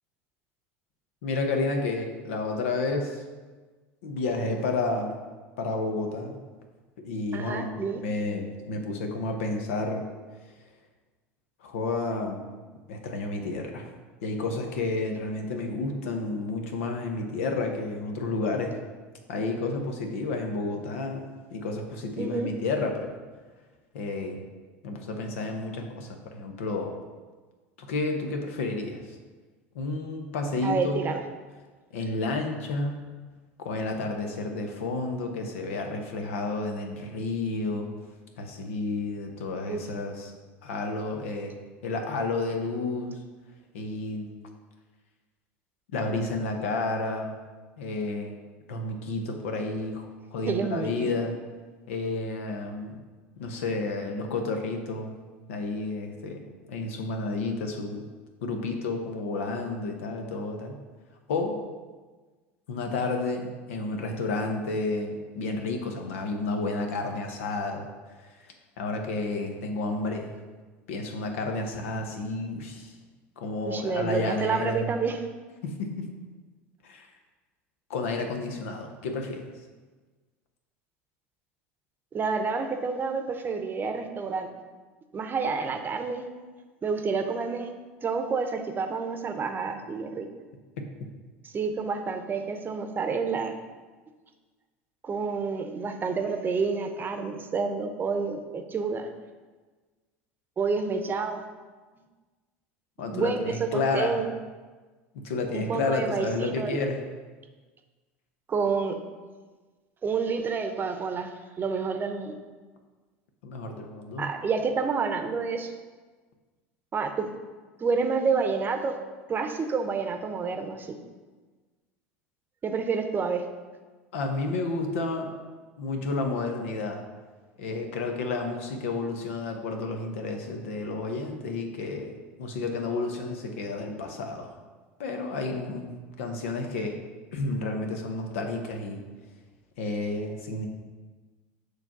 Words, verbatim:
Mira, Karina, que la otra vez viajé para, para Bogotá y joa, Ajá, sí. me, me puse como a pensar, joa, extraño mi tierra. Y hay cosas que realmente me gustan mucho más en mi tierra que en otros lugares. Hay cosas positivas en Bogotá y cosas positivas en mi Ujú. tierra, pero eh, me puse a pensar en muchas cosas. Por ejemplo, ¿tú qué, tú qué preferirías? ¿Un A ver, paseíto tírame. en lancha con el atardecer de fondo que se vea reflejado en el río, así de todas Uf. esas halo, eh, el halo de luz y la brisa en la cara, eh, los miquitos por ahí jodiendo Los la miquitos. vida, eh, no sé, los cotorritos ahí este, en su manadita, su grupito como volando y tal, todo tal. O una tarde en un restaurante bien rico, o sea, una, una buena carne asada. Ahora que tengo hambre, pienso una carne asada así, uish, Uy, como a me, la me traes el hambre a mí llanera, también. con aire acondicionado. ¿Qué prefieres? La verdad, ahora que tengo hambre, preferiría el restaurante. Más allá de la carne, me gustaría comerme tronco de salchipapa en una salvajada así bien rica. Sí, con bastante queso mozzarella, con bastante proteína, carne, cerdo, pollo, pechuga, pollo esmechado, Cuando tú la buen tienes queso clara, costeño, tú la un tienes poco clara, de tú sabes lo que maicito y quieres. con un litro de Coca-Cola, lo mejor del mundo. Lo mejor del mundo. Ah, y ya que estamos hablando de eso, ah, ¿tú, tú eres más de vallenato clásico o vallenato moderno, así? ¿Qué prefieres tú? A ver. A mí me gusta mucho la modernidad. Eh, creo que la música evoluciona de acuerdo a los intereses de los oyentes y que música que no evolucione se queda en el pasado. Pero hay mm, canciones que realmente son nostálgicas y eh, signi-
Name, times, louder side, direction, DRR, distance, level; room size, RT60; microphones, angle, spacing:
voice 1, 1.2-3.2 4.0-5.2 5.6-6.4 7.0-7.7 8.0-10.0 11.6-12.4 12.9-13.9 14.2-18.7 19.3-21.2 21.5-23.1 23.9-24.4 24.8-26.9 27.8-29.0 29.7-31.1 31.9-33.0 33.6-37.9 38.4-40.3 40.6-41.5 41.8-43.2 43.7-44.3 45.9-47.4 47.8-48.3 48.7-51.4 51.9-53.0 53.4-55.1 55.5-56.4 56.7-58.0 58.4-60.8 61.3-61.6 62.7-67.9 68.8-70.3 70.9-72.9 73.4-74.9 75.6-76.1 76.8-77.1 77.9-79.4 103.0-104.2 105.2-107.0 113.4-114.3 124.1-125.3 125.8-127.0 127.6-132.1 132.4-134.5 135.0-135.9 136.2-137.0 137.3-139.0 139.8-140.7, left 3 dB, 80° left, 4 dB, 0.9 m, -31 dB
voice 2, 7.3-8.0 22.2-22.5 30.6-31.2 39.7-39.8 50.4-51.1 73.6-75.2 82.1-84.5 85.1-86.3 86.8-87.7 88.0-90.3 91.4-93.5 95.0-99.1 100.6-101.4 103.1-104.3 105.5-106.8 108.5-109.0 110.0-112.4 114.2-115.7 116.9-117.3 117.8-119.0 119.3-121.0 122.6-123.5, right 5 dB, 30° right, 6 dB, 0.7 m, -29 dB
6.8 x 3.2 x 6.0 m, 1.4 s
hypercardioid pair, 95°, 7 cm